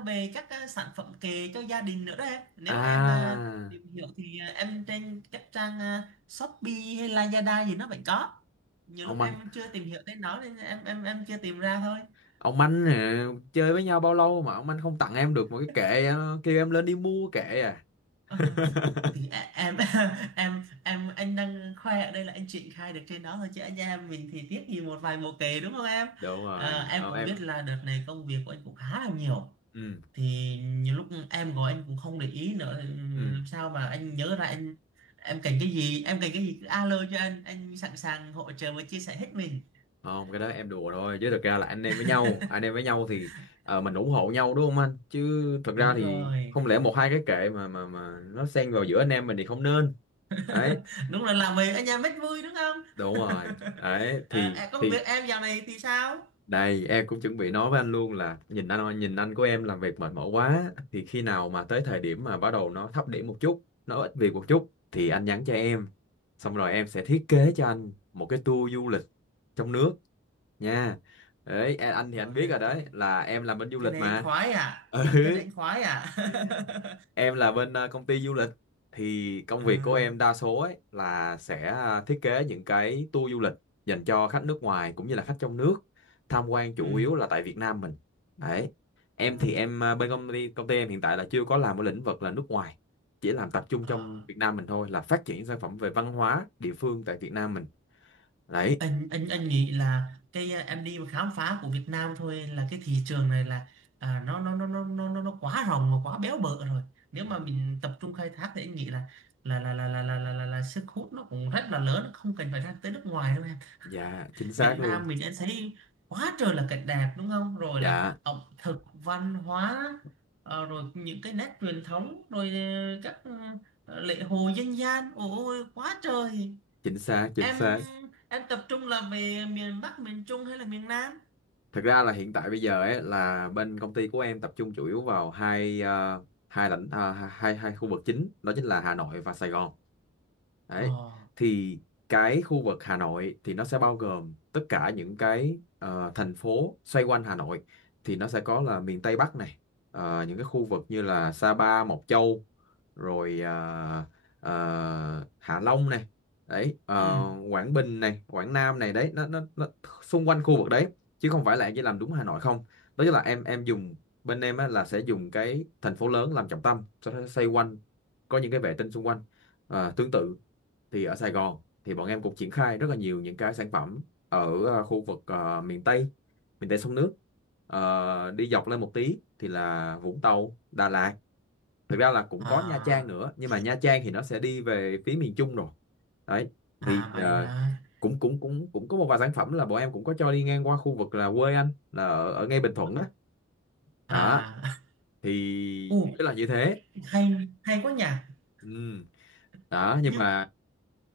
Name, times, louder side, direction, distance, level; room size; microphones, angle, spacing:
voice 1, 0.0-3.4 3.7-8.4 8.9-12.1 15.7-15.8 18.3-18.6 19.1-29.5 30.1-34.8 35.2-39.6 41.9-42.5 43.1-43.5 45.8-46.6 50.3-54.0 54.3-56.3 72.2-72.8 73.8-74.9 75.2-77.0 79.6-80.1 86.8-87.1 89.3-89.5 93.9-94.2 98.8-103.7 104.0-114.0 114.3-115.9 116.1-120.0 120.5-126.6 127.4-131.2 140.8-141.3 157.0-157.3 182.4-183.0 186.8-187.8 194.1-194.8 195.9-196.2 197.0-198.3 199.5-199.6 200.1-200.4, right 4 dB, 70° right, 0.4 m, -32 dB
voice 2, 2.7-3.7 9.0-9.3 12.4-17.8 18.4-19.1 26.2-27.4 29.7-30.0 33.2-33.4 40.0-43.3 43.7-46.3 46.5-49.9 50.5-50.8 53.0-53.5 53.8-55.0 56.5-63.6 63.9-64.6 64.9-65.9 66.4-69.0 69.6-69.9 70.6-71.0 71.5-74.3 74.9-75.4 76.4-76.5 77.2-78.5 78.9-83.5 83.9-85.8 86.3-87.9 88.4-88.7 89.2-92.7 93.2-97.7 98.5-98.8 107.2-107.5 113.8-115.0 117.8-118.1 126.8-127.8 131.7-136.2 136.5-139.7 140.7-140.9 141.4-141.8 142.1-147.6 148.0-149.5 149.9-152.4 153.0-154.0 154.4-156.0 156.5-160.9 161.2-162.6 163.0-164.0 164.2-167.8 168.3-169.2 169.7-170.4 170.9-171.6 171.9-174.0 174.3-176.1 176.6-177.1 177.7-181.1 181.9-185.7 186.3-186.5 186.8-187.5 188.0-193.1 194.1-194.4 195.2-195.9 196.2-196.8 198.6-199.0 199.7-200.4, left 4 dB, 60° left, 0.7 m, -27 dB
3.7 x 2.4 x 3.7 m
head